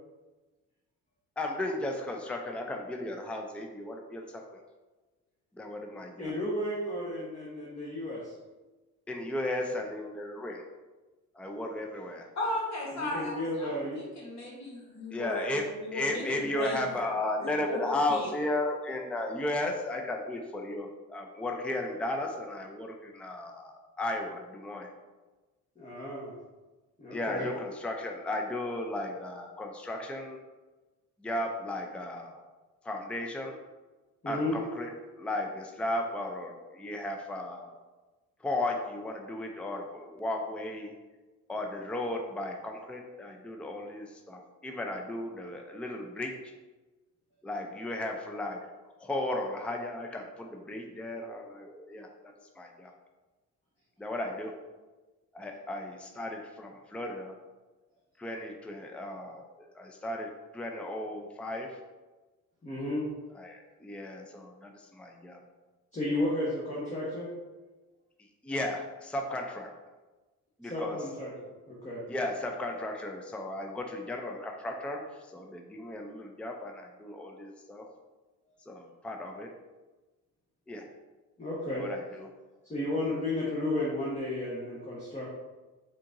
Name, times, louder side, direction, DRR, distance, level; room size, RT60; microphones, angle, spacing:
voice 1, 1.4-4.4 5.6-6.3 9.1-10.6 11.4-12.2 15.1-15.6 15.9-24.9 27.1-30.4 31.2-32.4 32.8-33.6 34.3-34.9 35.2-37.7 38.4-40.9 41.5-46.3 47.4-48.6 49.0-52.1 52.6-52.9 54.0-54.5 55.3-57.3 58.2-59.4 59.8-60.3 60.5-61.7 63.4-65.4 68.4-69.7 70.6-71.0 72.1-75.0 75.3-77.8 78.7-79.5 80.7-80.8 81.8-82.0, left 1 dB, 5° left, 2 dB, 0.4 m, -35 dB
voice 2, 6.2-8.3 12.9-14.0 25.8-26.3 27.0-27.5 34.2-34.6 62.6-63.1 65.9-67.3 70.6-72.0 81.4-81.9 82.6-85.3, left 1 dB, 25° left, -6 dB, 1.1 m, -33 dB
voice 3, 12.3-16.9 17.4-17.8 18.1-18.3, left 2 dB, 65° left, -2 dB, 1.3 m, -36 dB
4.4 x 3.8 x 2.6 m, 1.2 s
cardioid pair, 90°, 30 cm